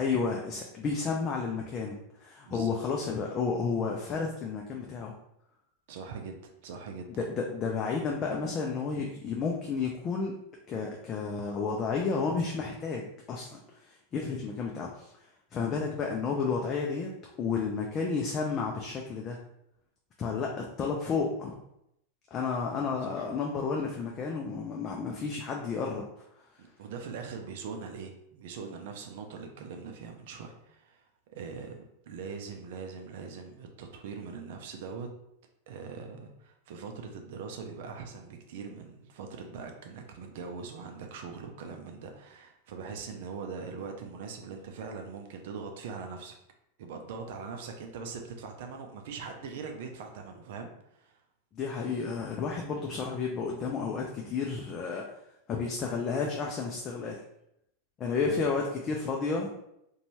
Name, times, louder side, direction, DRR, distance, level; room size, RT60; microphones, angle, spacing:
voice 1, 0.0-5.1 7.2-10.3 10.7-15.1 15.5-17.1 17.4-19.4 20.2-21.6 22.3-26.0 51.5-55.0 55.5-57.2 58.0-59.5, left 5 dB, 35° left, 0 dB, 0.4 m, -31 dB
voice 2, 2.4-2.8 5.9-7.1 15.6-15.8 22.8-23.3 26.6-31.7 32.0-35.1 35.7-46.4 46.8-50.7 51.0-51.2 58.3-58.5, right 5 dB, 65° right, 4 dB, 0.4 m, -42 dB
2.6 x 2.3 x 3.0 m, 0.79 s
hypercardioid pair, 105°, 0 cm